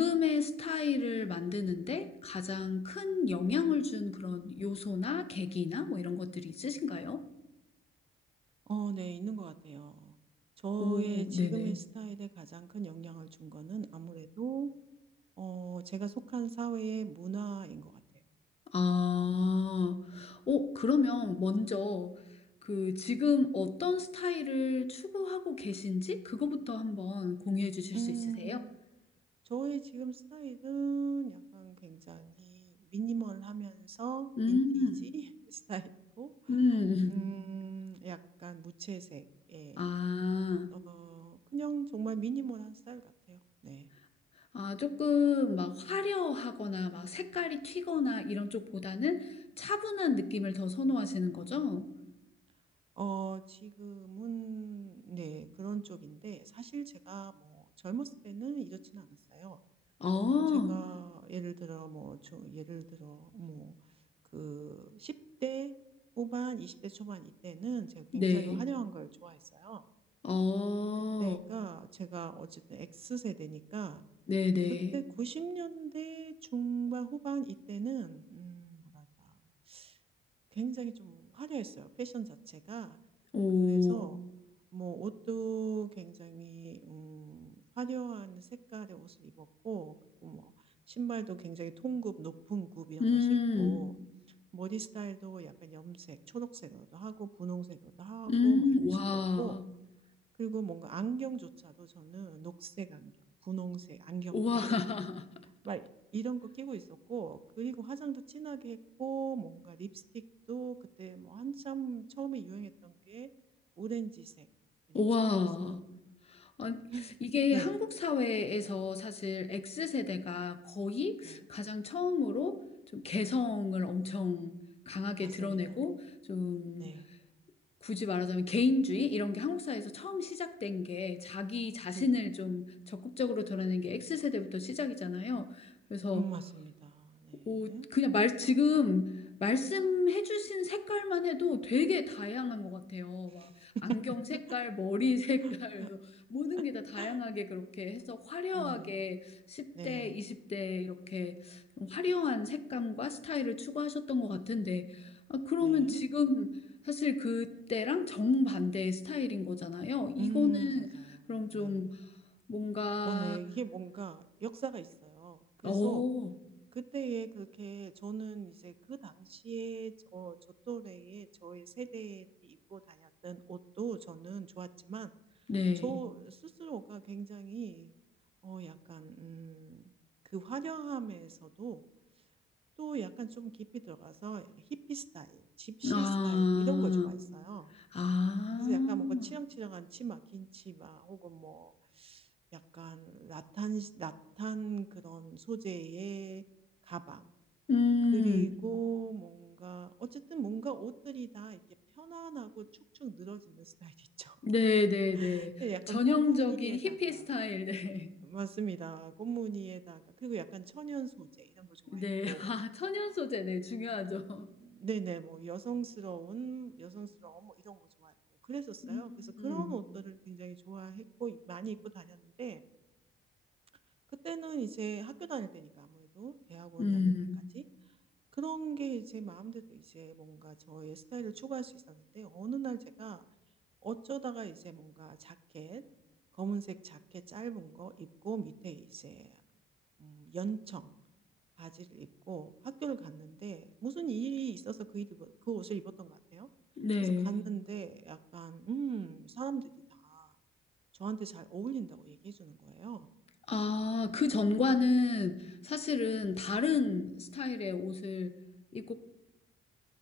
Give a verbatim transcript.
죽음의 스타일을 만드는데 가장 큰 영향을 준 그런 요소나 계기나 뭐 이런 것들이 있으신가요? 어 네. 있는 것 같아요. 저의 오 지금의 네네. 스타일에 가장 큰 영향을 준 거는 아무래도 어 제가 속한 사회의 문화인 것 같아요. 아. 어 그러면 먼저 그 지금 어떤 스타일을 추구하고 계신지 그거부터 한번 공유해 주실 수 있으세요? 음. 저의 지금 스타일은 약간 굉장히 미니멀하면서 음. 빈티지 스타일이고 음. 음 약간 무채색 예. 아. 어 그냥 정말 미니멀한 스타일 같아요. 네. 아 쪼끔 막 화려하거나 막 색깔이 튀거나 이런 쪽보다는 차분한 느낌을 더 선호하시는 거죠? 어 지금은 네 그런 쪽인데 사실 제가 뭐 젊었을 때는 이렇지는 않았어요. 어 어. 제가 예를 들어 뭐 저 예를 들어 뭐 그 십 대 후반 이십 대 초반 이때는 제가 굉장히 네. 화려한 걸 좋아했어요. 어. 그때가 제가 어쨌든 엑스세대니까 그때 네네. 구십 년대 중반 후반 이때는 음 뭐랄까 굉장히 좀 화려했어요 패션 자체가. 그래서 오. 뭐 옷도 굉장히 음 화려한 색깔의 옷을 입었고 그리고 뭐 신발도 굉장히 통굽 높은 굽 이런 거 신고 음. 머리 스타일도 약간 염색 초록색으로도 하고 분홍색으로도 하고 막 음. 이런 식이었고 와. 그리고 뭔가 안경조차도 저는 녹색 안경, 분홍색 우와. 안경테 막 이런 거 끼고 있었고 그리고 화장도 진하게 했고 뭔가 립스틱도 그때 뭐 한참 처음에 유행했던 게 오렌지색 립스틱이었어요. 우와. 아 이게 네. 한국 사회에서 사실 엑스세대가 거의 네. 가장 처음으로 좀 개성을 엄청 강하게 맞습니다. 드러내고 좀 네. 굳이 말하자면 개인주의 이런 게 한국 사회에서 처음 시작된 게 자기 네. 자신을 좀 적극적으로 드러내는 게 엑스세대부터 시작이잖아요. 음 그래서 맞습니다. 어 네. 그냥 말 지금 말씀해 주신 색깔만 해도 되게 다양한 것 같아요. 막 안경 색깔, 머리 색깔 그래서 모든 게 다 다양하게 그렇게 해서 음. 화려하게 십 대 네. 이십 대 이렇게 좀 화려한 색감과 스타일을 추구하셨던 것 같은데 아 그러면 네. 지금 사실 그때랑 정반대의 스타일인 거잖아요. 음 이거는 맞아요. 그럼 네. 좀 어 뭔가 네. 이게 뭔가 역사가 있어요. 그래서 어. 그때에 그렇게 저는 이제 그 당시에 저 저 또래의 저의 세대들이 입고 다녔던 옷도 저는 좋았지만 네. 저 스스로가 굉장히 어 약간 음 그 화려함에서도 또 약간 좀 깊이 들어가서 히피 스타일, 집시 스타일 이런 걸 아. 좋아했어요. 그래서 약간 뭔가 아. 치렁치렁한 치마, 긴 치마 혹은 뭐 약간 라탄 시 라탄 그런 소재의 가방 음. 그리고 뭔가 어쨌든 뭔가 옷들이 다 이렇게 편안하고 축축 늘어지는 스타일 있죠. 그 네네네. 약간 전형적인 히피 꽃무늬에다가 스타일 네. 맞습니다. 꽃무늬에다가 그리고 약간 천연 소재 이런 거 네. 좋아했고 아 천연 소재 네 중요하죠. 네네. 뭐 여성스러운 여성스러운 뭐 이런 거 좋아했고 그랬었어요. 그래서 그런 음. 옷들을 굉장히 좋아했고 많이 입고 다녔는데 그때는 이제 학교 다닐 때니까 아무래도 대학원 다닐 음. 때까지 그런 게 제 마음대로 이제 뭔가 저의 스타일을 추구할 수 있었는데 어느 날 제가 어쩌다가 이제 뭔가 자켓 검은색 자켓 짧은 거 입고 밑에 이제 음 연청 바지를 입고 학교를 갔는데 무슨 일이 있어서 그 일을 입었 그 옷을 입었던 것 같아요. 그래서 네. 갔는데 약간 음 사람들이 다 저한테 잘 어울린다고 얘기해 주는 거예요. 아 그전과는 사실은 다른 스타일의 옷을 입고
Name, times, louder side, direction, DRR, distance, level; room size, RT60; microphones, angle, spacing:
voice 1, 0.0-7.2 10.8-11.8 18.7-22.1 22.6-28.0 28.4-28.6 34.4-35.0 36.5-37.3 39.8-40.8 44.5-51.9 60.0-60.8 68.1-68.7 70.2-71.4 74.3-75.0 83.3-84.1 93.0-93.8 98.3-99.6 104.3-105.3 114.9-115.8 116.3-116.8 117.2-122.6 122.9-124.6 124.9-126.0 126.3-126.9 127.8-136.3 137.5-144.2 144.5-146.0 146.3-156.5 156.8-160.9 161.3-161.9 162.5-163.4 165.6-166.3 175.5-176.0 185.8-187.1 187.9-189.3 197.7-198.5 204.4-205.6 205.9-208.1 211.9-214.5 218.9-219.8 226.8-227.5 246.8-247.4 253.5-258.4 258.7-258.9, left 4 dB, 30° left, 12 dB, 0.5 m, -31 dB
voice 2, 8.7-10.2 10.6-14.7 15.4-18.0 27.9-28.8 29.5-34.9 35.1-35.9 36.2-36.5 37.1-39.2 39.5-39.8 40.7-43.0 43.3-43.9 53.0-59.6 60.5-63.7 64.3-65.2 65.4-65.7 66.2-69.9 71.2-74.0 74.9-79.4 79.7-80.0 80.5-83.0 83.5-84.2 84.7-89.9 90.2-90.5 90.9-93.9 94.5-99.0 99.4-99.5 100.4-103.1 103.4-104.7 105.6-110.2 110.5-113.3 113.8-114.5 114.9-115.0 116.9-117.2 117.5-117.7 121.2-121.4 125.2-125.8 126.8-127.1 131.9-132.1 136.1-137.9 143.3-144.4 145.4-145.9 146.5-146.6 146.9-147.2 148.5-149.0 149.8-150.3 155.6-156.0 160.2-162.0 163.0-166.1 166.7-170.4 170.7-175.1 175.8-177.9 178.4-179.9 180.3-181.9 182.8-184.6 184.9-187.7 188.6-196.4 196.8-197.2 198.1-201.6 202.0-202.7 203.0-204.4 205.2-207.3 208.2-212.5 214.1-218.1 218.5-222.6 224.2-227.1 227.5-227.6 228.4-233.2 233.8-235.8 236.4-239.4 240.0-240.9 241.6-246.5 247.0-250.3 251.0-253.1, right 6 dB, 30° right, 14 dB, 0.4 m, -40 dB
9.6 x 3.8 x 4.3 m, 0.95 s
cardioid pair, 90°, 20 cm